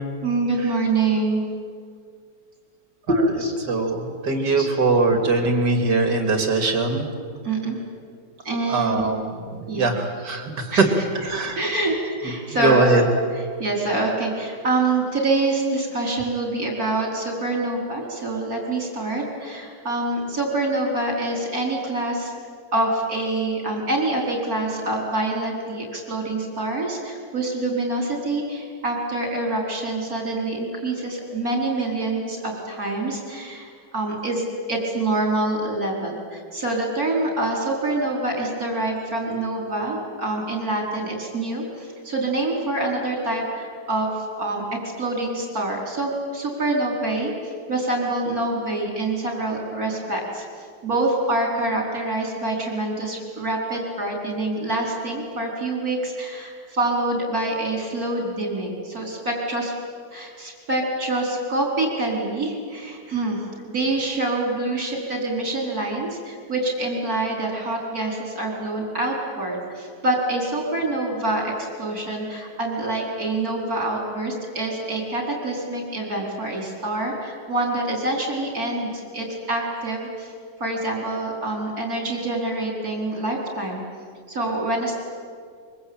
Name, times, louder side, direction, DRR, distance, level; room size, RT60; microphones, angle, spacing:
voice 1, 0.2-1.4 3.4-3.5 4.6-4.7 7.4-7.8 8.4-9.1 9.7-9.9 10.7-10.8 11.5-12.0 12.2-13.1 13.3-22.3 22.7-59.7 60.1-63.4 63.7-80.3 80.6-83.8 84.3-85.0, right 2 dB, 55° right, 1 dB, 5.1 m, -26 dB
voice 2, 3.1-7.0 8.7-10.9 11.2-11.6 12.5-13.0, right 3 dB, 75° right, 5 dB, 3.3 m, -21 dB
24.5 x 24.0 x 8.9 m, 2.1 s
omnidirectional pair, 1.8 m